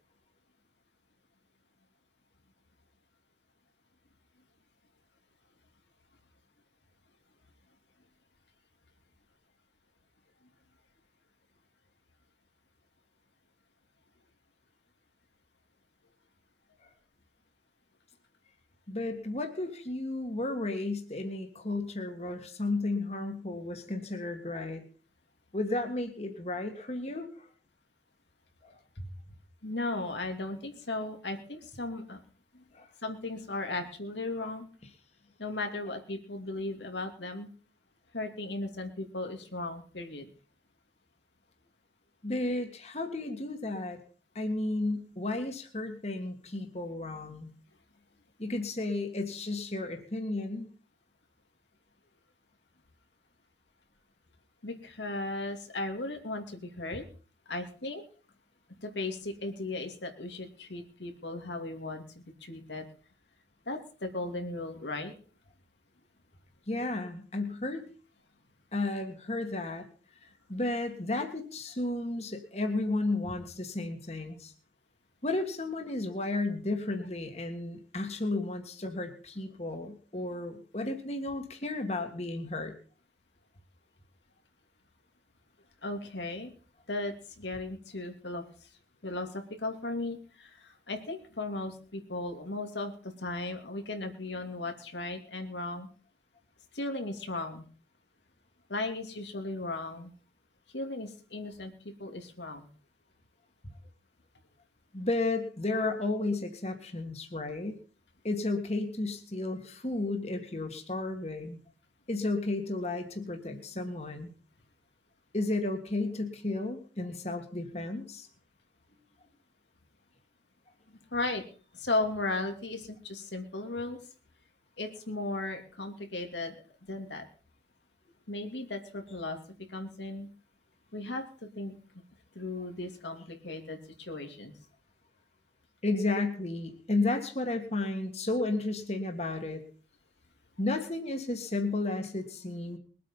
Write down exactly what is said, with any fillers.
But what if you were raised in a culture where something harmful was considered right? Would that make it right for you? No, I don't think so. I think some uh, some things are actually wrong, no matter what people believe about them. Hurting innocent people is wrong, period. But how do you do that? I mean, why is hurting people wrong? You could say it's just your opinion. Because I wouldn't want to be hurt. I think the basic idea is that we should treat people how we want to be treated. That's the golden rule, right? Yeah, I've heard I've heard that. But that assumes everyone wants the same things. What if someone is wired differently and actually wants to hurt people? Or what if they don't care about being hurt? Okay, that's getting too philosoph- philosophical for me. I think for most people, most of the time, we can agree on what's right and wrong. Stealing is wrong. Lying is usually wrong. Killing is innocent people is wrong. But there are always exceptions, right? It's okay to steal food if you're starving. It's okay to lie to protect someone. Is it okay to kill in self defense? Right. So morality isn't just simple rules. It's more complicated than that. Maybe that's where philosophy comes in. We have to think through these complicated situations. Exactly. And that's what I find so interesting about it. Nothing is as simple as it seems.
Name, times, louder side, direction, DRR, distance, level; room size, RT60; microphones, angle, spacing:
voice 1, 18.9-24.8 25.5-27.5 28.6-29.1 32.7-32.9 42.2-44.0 44.4-47.5 48.4-50.7 66.7-67.8 68.7-69.9 70.2-74.5 75.2-82.7 104.9-107.7 108.2-111.6 112.1-114.3 115.3-118.3 135.8-139.6 140.6-142.8, left 2 dB, 35° left, 5 dB, 1.9 m, -33 dB
voice 2, 29.6-32.2 32.5-32.6 33.0-34.6 35.4-37.5 38.1-40.3 54.6-57.0 57.5-58.0 58.8-62.0 62.4-62.8 63.7-65.1 85.8-86.5 86.9-88.7 89.0-95.9 96.7-97.7 98.7-100.1 100.7-102.7 120.9-121.4 121.7-124.0 124.8-126.5 126.8-127.2 128.3-129.4 129.7-130.3 130.9-131.8 132.3-134.5, left 2 dB, 90° left, 5 dB, 2.7 m, -36 dB
21.5 x 8.6 x 5.6 m, 0.41 s
head